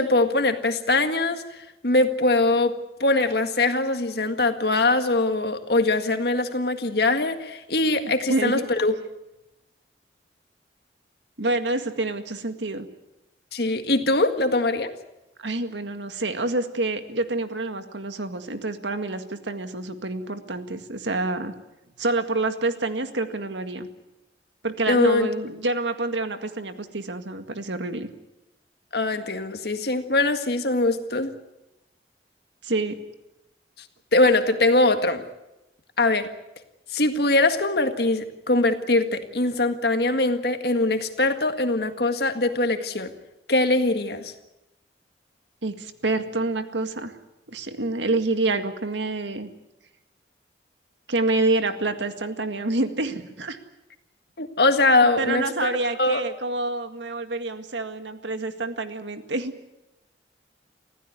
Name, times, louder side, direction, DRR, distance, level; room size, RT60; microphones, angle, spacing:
voice 1, 0.0-8.9 13.5-14.9 24.9-25.3 28.9-31.3 34.1-35.2 36.0-36.3 36.9-43.1 43.5-44.3 54.4-55.7 56.0-56.2, left 2 dB, 60° left, 8 dB, 1.8 m, -22 dB
voice 2, 8.0-8.7 11.4-12.9 15.4-21.5 22.0-23.9 24.6-28.1 32.6-33.0 45.6-47.1 47.5-49.5 51.1-53.6 55.2-59.5, right 2 dB, 90° right, 8 dB, 1.9 m, -27 dB
25.0 x 16.0 x 9.6 m, 0.95 s
head